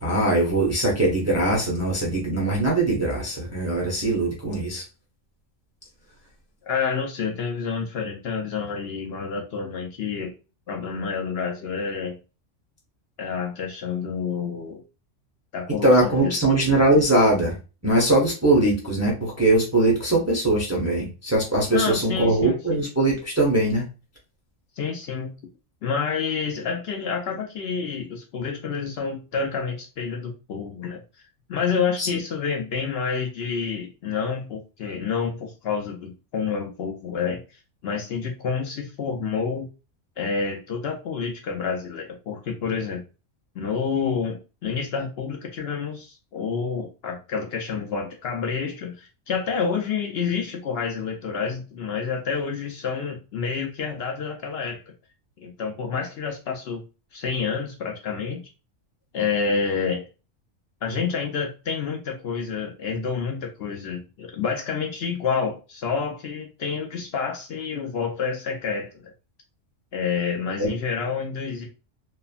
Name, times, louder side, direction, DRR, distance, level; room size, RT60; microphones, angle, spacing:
voice 1, 0.0-4.8 15.8-17.6 17.8-23.8 32.0-32.1 70.6-70.7, right 2 dB, 20° right, -3 dB, 0.5 m, -21 dB
voice 2, 6.7-10.3 10.7-12.2 13.2-14.8 15.5-16.4 21.7-22.9 24.8-25.3 25.8-31.0 31.5-39.7 40.2-43.0 43.6-54.8 55.4-56.8 57.1-58.5 59.1-60.1 60.8-69.1 69.9-71.7, left 5 dB, 65° left, 1 dB, 0.7 m, -28 dB
3.1 x 2.1 x 2.4 m, 0.31 s
omnidirectional pair, 1.3 m